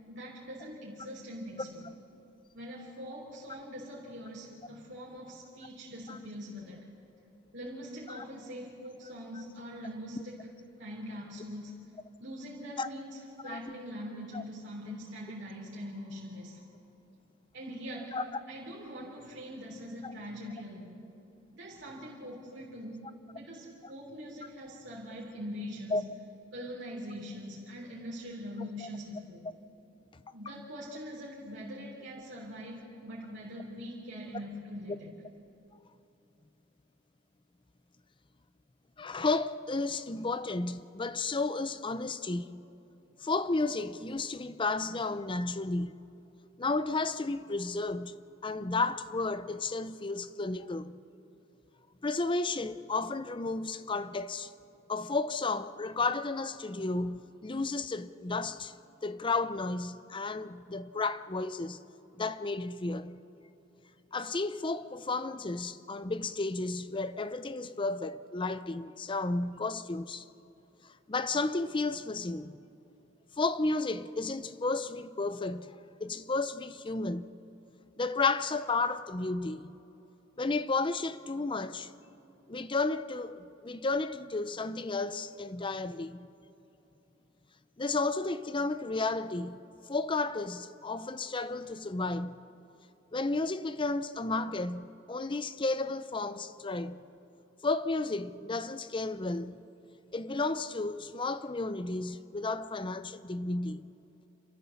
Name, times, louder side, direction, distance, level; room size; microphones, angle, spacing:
voice 1, 0.1-1.9 2.5-6.9 7.5-10.5 10.8-11.8 12.2-16.7 17.5-18.2 18.5-21.0 21.5-26.1 26.5-29.5 30.3-35.1, equal, 60° right, 3.4 m, -43 dB
voice 2, 39.0-42.6 43.2-45.9 46.6-48.1 48.4-51.0 52.0-54.5 54.9-58.7 59.0-61.8 62.1-63.2 64.1-70.2 71.1-72.6 73.4-75.7 76.0-77.3 78.0-79.8 80.4-81.9 82.5-86.3 87.8-89.6 89.9-92.4 93.1-97.0 97.6-99.6 100.1-103.9, left 3 dB, 25° left, 0.6 m, -32 dB
30.0 x 13.5 x 7.1 m
head